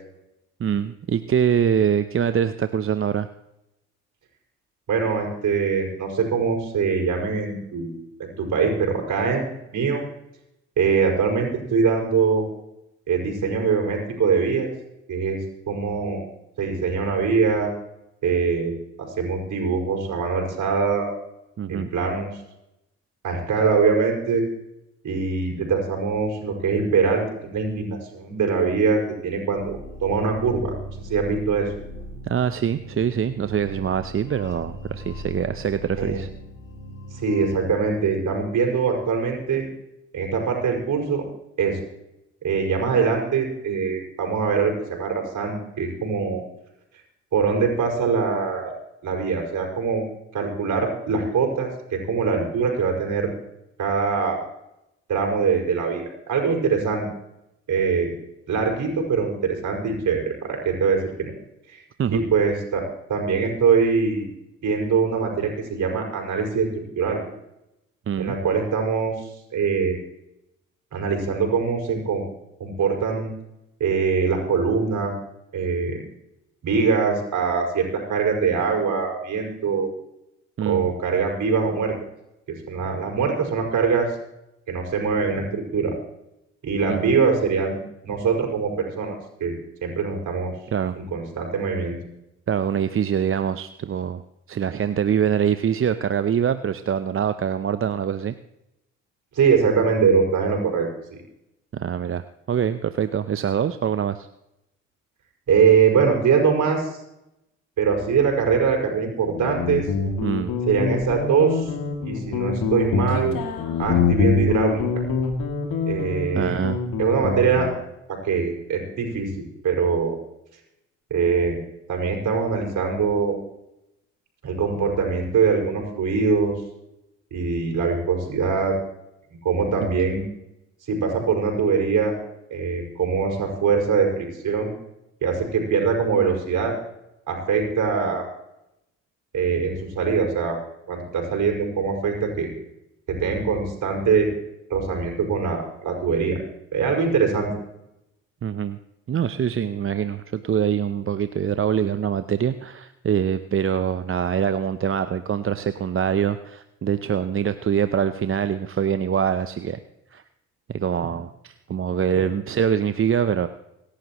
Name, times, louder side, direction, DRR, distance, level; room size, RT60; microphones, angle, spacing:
voice 1, 0.6-3.3 21.6-21.9 32.2-36.3 62.0-62.2 68.1-68.4 80.6-80.9 86.9-87.2 90.7-91.0 92.5-94.2 94.5-98.3 101.7-104.3 110.2-110.5 116.3-116.8 148.4-148.8 149.1-159.8 160.1-160.2 160.7-163.5, right 8 dB, 35° right, 11 dB, 0.7 m, -24 dB
voice 2, 4.9-10.0 10.8-12.5 13.1-14.7 15.1-15.4 15.7-16.3 16.6-17.7 18.2-21.1 21.7-22.3 23.2-24.4 25.0-30.7 31.1-31.7 36.0-36.2 37.1-39.7 40.1-41.2 41.6-41.8 42.4-46.4 47.3-48.7 49.0-50.0 50.3-53.3 53.8-54.4 55.1-57.0 57.7-58.1 58.5-61.3 61.7-61.8 62.1-62.8 63.1-64.3 64.6-67.2 68.2-69.1 69.5-70.0 70.9-72.2 72.6-73.3 73.8-75.1 75.5-76.0 76.6-79.9 80.6-81.9 82.5-84.1 84.7-85.9 86.6-89.5 89.8-90.5 91.0-92.0 99.3-101.2 105.5-107.0 107.8-109.9 110.7-111.7 112.0-113.4 113.8-115.0 115.9-116.6 117.0-117.7 118.2-119.3 119.6-120.1 121.1-121.6 121.9-123.4 124.4-126.5 127.3-128.7 129.4-130.2 130.9-132.2 132.5-134.7 135.2-136.7 137.3-138.3 139.3-140.6 140.9-142.5 143.1-144.3 144.7-146.4 146.7-147.5, right 5 dB, 55° right, 1 dB, 5.5 m, -23 dB
sound 1, 29.5-37.6, equal, 90° left, 2.4 m, -39 dB
Guitar, 109.3-117.8, left 5 dB, 65° left, 2.5 m, -25 dB
26.0 x 11.5 x 3.1 m, 0.87 s
hypercardioid pair, 50°, 36 cm